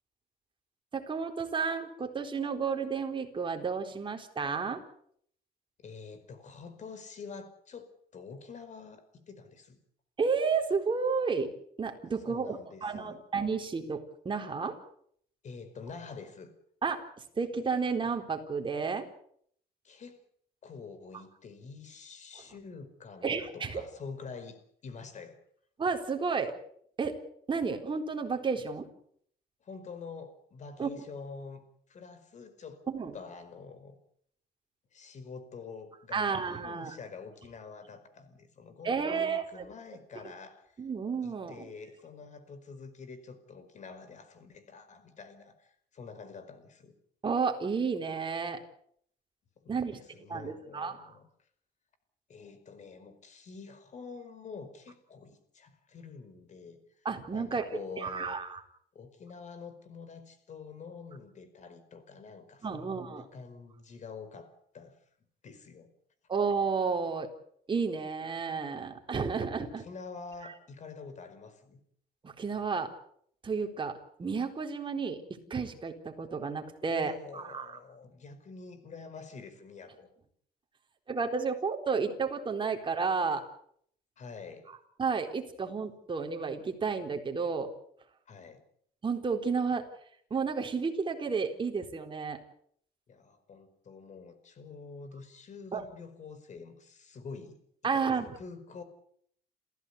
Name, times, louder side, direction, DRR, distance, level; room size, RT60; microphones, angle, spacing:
voice 1, 0.9-4.8 10.2-11.5 11.8-14.8 16.8-17.0 17.4-19.1 23.2-23.8 25.8-26.5 27.0-27.2 27.5-28.9 30.8-30.9 32.9-33.1 36.1-37.0 38.8-39.7 40.8-41.7 47.2-48.6 49.7-50.0 50.3-51.1 57.0-57.6 58.0-58.6 62.6-63.2 66.3-67.3 67.7-69.8 70.4-70.5 72.2-72.9 73.4-77.7 81.1-83.4 85.0-87.7 89.0-89.8 90.3-92.4 95.7-95.8 97.8-98.4, right 5 dB, 30° right, 4 dB, 4.0 m, -32 dB
voice 2, 5.8-9.8 12.3-13.2 15.4-16.5 19.8-20.2 20.6-25.4 29.6-32.8 33.1-34.0 34.9-36.4 36.6-40.8 41.2-47.0 49.6-51.3 52.3-57.1 57.3-58.4 58.9-64.9 65.4-65.9 69.6-71.8 76.8-80.1 84.2-84.7 88.3-88.6 93.1-98.8, left 5 dB, 45° left, 12 dB, 5.0 m, -47 dB
28.5 x 15.5 x 8.3 m, 0.67 s
cardioid pair, 110°, 17 cm